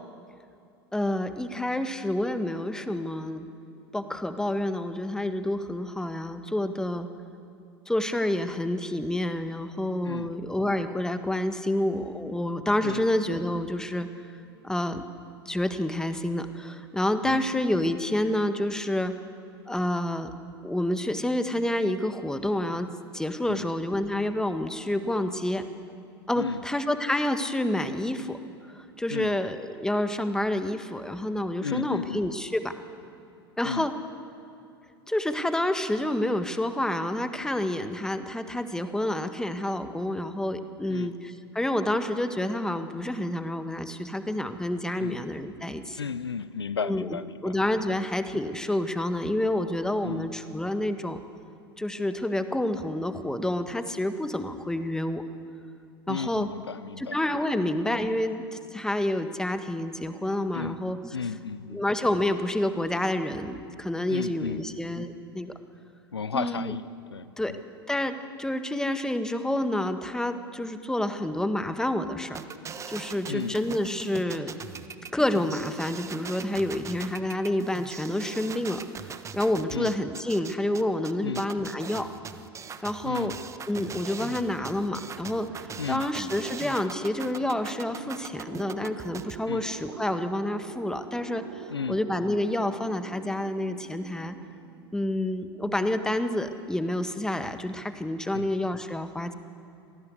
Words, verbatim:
呃，一开始我也没有什么抱可抱怨的，我觉得他一直都很好呀，做的做事儿也很体面，然后嗯偶尔也会来关心我。我当时真的觉得我就是，呃，觉得挺开心的。然后但是有一天呢，就是呃，我们去先去参加一个活动，然后结束的时候我就问他要不要我们去逛街，哦不，嗯他说他要去买衣服，就嗯是要上班儿的衣服。然后呢，我就说那我陪嗯嗯嗯你去吧。然嗯后就是她当时就没有说话，然后她看了一眼她她她结婚了，她看一眼她老公，然后嗯，嗯反正我当时就觉得她好像不是很想让我跟她去，她更想跟家里面的人在一起。嗯嗯，明白明白嗯，明白。我当时觉得还挺受伤的，因为我觉得我们嗯除了那种就是特别共同的活动，她其实不怎么会约我。然嗯，明白后明白。就当然我也明白，因为她也有家庭，结婚了嘛，然嗯后嗯嗯而且我们也不是一个国家的人，可能也许有一嗯嗯，些那个文化差嗯，异，对。对。但是就是这件事情之后呢，她就是做了很多麻烦我的事儿，就是就真嗯的是各种麻烦。就比如说她有一天她跟她另一半全都生病了，然后我们住得很近，她就问我能不能去帮嗯她拿药。然后，嗯嗯，我就帮她拿了嘛。然后当时嗯嗯是这样，其实这个药是要付钱的，但是可能不超过嗯十块，我就帮她付了。但是我就嗯把那个药放在她家的那个前台，嗯，我把那个单子也没有撕下来，就她肯定知道那个嗯药是要花钱。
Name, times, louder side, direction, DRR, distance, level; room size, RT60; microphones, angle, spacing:
voice 1, 0.9-3.4 3.9-7.1 7.9-14.1 14.6-15.0 15.4-19.1 19.7-20.3 20.6-25.6 26.3-28.4 28.7-32.7 33.6-33.9 35.1-46.0 46.8-51.2 51.8-55.2 56.1-56.5 57.0-61.0 61.7-65.5 66.3-66.8 67.4-67.5 67.9-72.4 72.9-74.5 75.1-82.1 82.8-83.4 83.7-94.4 94.9-99.3, left 1 dB, 5° left, 9 dB, 1.6 m, -28 dB
voice 2, 31.6-32.2 33.6-33.9 40.9-41.1 45.0-45.2 46.0-47.5 50.0-50.3 56.1-57.2 57.6-57.7 60.5-60.8 61.1-61.8 64.1-64.6 66.1-66.8 67.1-67.6 73.3-73.6 79.7-79.9 81.2-81.4 83.0-83.3 85.8-86.1 89.5-89.6 91.7-92.0 98.3-98.5, left 6 dB, 85° left, 16 dB, 0.7 m, -33 dB
sound 1, 72.3-89.4, right 6 dB, 25° right, 1.2 m, -40 dB
sound 2, 84.1-95.0, right 5 dB, 60° right, 2.8 m, -45 dB
27.0 x 18.0 x 8.2 m, 2.6 s
figure-of-eight pair, 85°, 13 cm